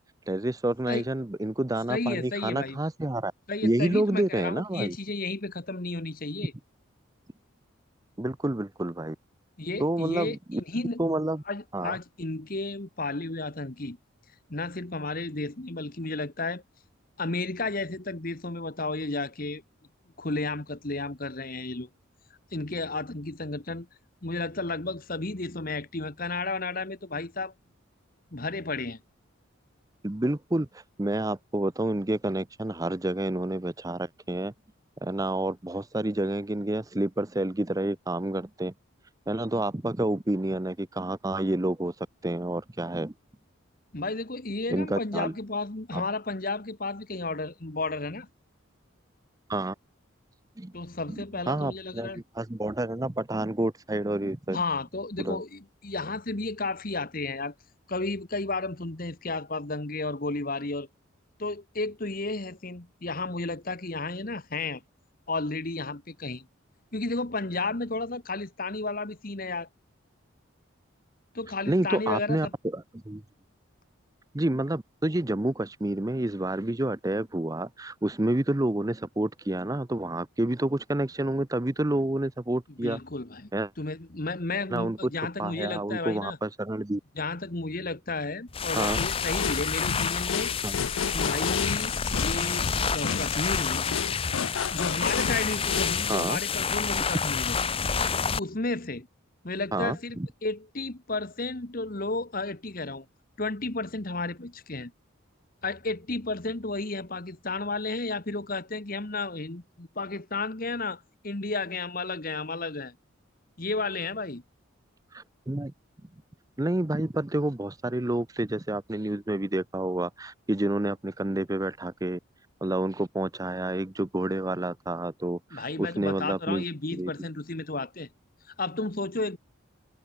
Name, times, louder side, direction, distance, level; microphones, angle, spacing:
voice 1, 0.3-3.3 3.6-5.0 8.2-9.2 9.8-10.6 11.0-11.4 11.7-12.0 30.0-34.5 35.0-38.7 39.3-41.9 42.2-43.1 44.7-45.3 45.9-46.0 49.5-49.7 50.6-50.7 51.1-54.6 55.2-55.4 71.7-72.5 72.7-73.2 74.3-83.0 83.5-83.7 84.7-85.0 85.4-87.0 88.8-89.0 90.6-90.8 96.1-96.4 99.7-100.3 115.1-115.7 116.6-122.2 122.6-126.6 126.9-127.1, right 1 dB, 15° right, 0.6 m, -29 dB
voice 2, 1.9-2.8 3.5-6.5 9.6-11.0 11.5-14.0 14.5-16.6 17.2-19.6 20.2-21.9 22.5-23.9 24.2-27.5 28.3-29.0 43.9-48.3 50.7-52.2 54.5-57.5 57.9-60.9 61.4-64.8 65.3-66.4 66.9-69.7 71.3-72.5 82.8-83.5 83.8-86.4 87.1-90.5 91.1-93.8 94.7-97.6 98.4-99.1 99.4-103.0 103.4-104.9 105.6-112.9 113.6-114.4 125.5-128.1 128.6-129.4, left 3 dB, 45° left, 1.5 m, -32 dB
sound 1, 88.5-98.4, left 6 dB, 25° left, 0.8 m, -29 dB
sound 2, 88.9-96.1, left 7 dB, 75° left, 0.5 m, -32 dB
head